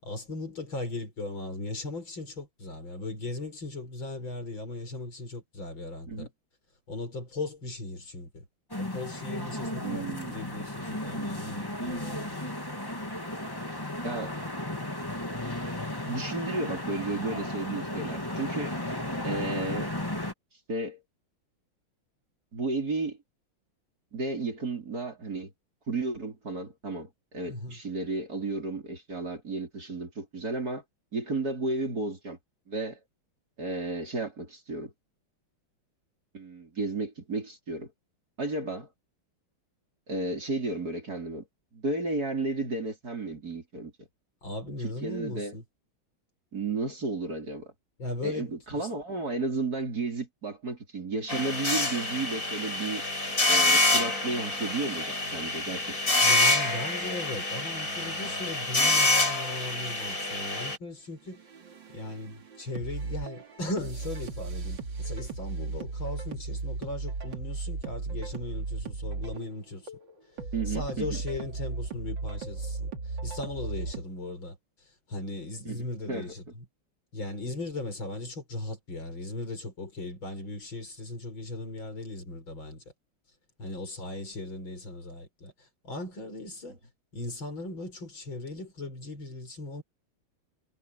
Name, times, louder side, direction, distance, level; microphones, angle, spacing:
voice 1, 0.0-6.3 6.9-8.5 8.8-12.4 19.0-19.1 27.5-27.8 44.4-45.6 48.0-48.9 56.2-61.4 61.9-69.9 70.7-76.7 77.1-82.8 83.6-86.8 87.1-89.8, left 2 dB, 65° left, 6.8 m, -38 dB
Pedestrians and cars pass through narrow doorway, 8.7-20.3, left 1 dB, 10° left, 2.5 m, -34 dB
voice 2, 9.8-10.4 14.0-14.4 16.1-18.7 19.2-19.9 20.7-21.0 22.5-23.2 24.1-25.5 25.9-30.8 31.1-32.4 32.7-33.0 33.6-34.9 36.3-37.9 38.4-38.9 40.1-41.4 41.7-43.9 44.8-45.5 46.5-47.7 48.2-53.0 53.5-56.2 70.5-71.2 75.6-75.8 76.1-76.3, right 3 dB, 45° right, 5.1 m, -33 dB
sound 1, 51.3-60.8, left 2 dB, 40° left, 6.1 m, -26 dB
sound 2, 61.3-74.0, right 4 dB, 60° right, 3.2 m, -36 dB
omnidirectional pair, 2.3 m